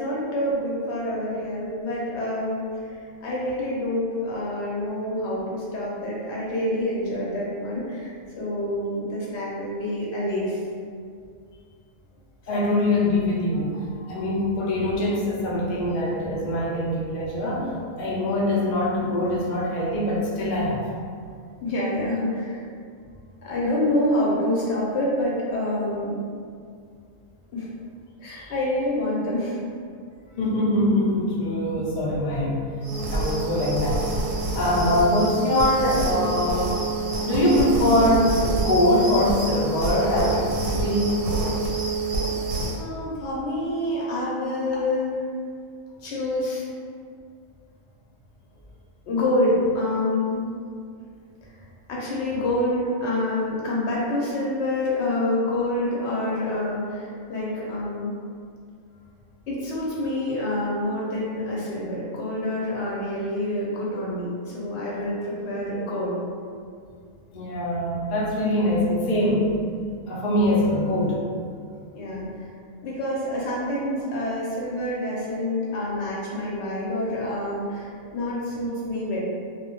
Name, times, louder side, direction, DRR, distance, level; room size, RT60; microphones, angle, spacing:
voice 1, 0.0-2.6 3.2-10.6 21.6-22.7 23.4-26.2 27.5-27.7 28.2-29.6 42.1-42.3 42.8-45.2 46.0-46.6 49.1-50.4 51.9-58.1 59.5-66.1 71.9-72.3 72.8-79.2, left 1 dB, 65° left, -6 dB, 0.9 m, -27 dB
voice 2, 12.5-13.8 14.1-17.7 18.0-20.8 28.3-28.5 30.4-32.6 33.1-34.1 34.5-36.8 37.2-41.2 67.3-69.5 70.1-71.2, left 1 dB, 85° left, -4 dB, 0.4 m, -23 dB
sound 1, 32.8-42.8, right 3 dB, 90° right, 1.0 m, -27 dB
2.2 x 2.1 x 2.8 m, 2.2 s
omnidirectional pair, 1.4 m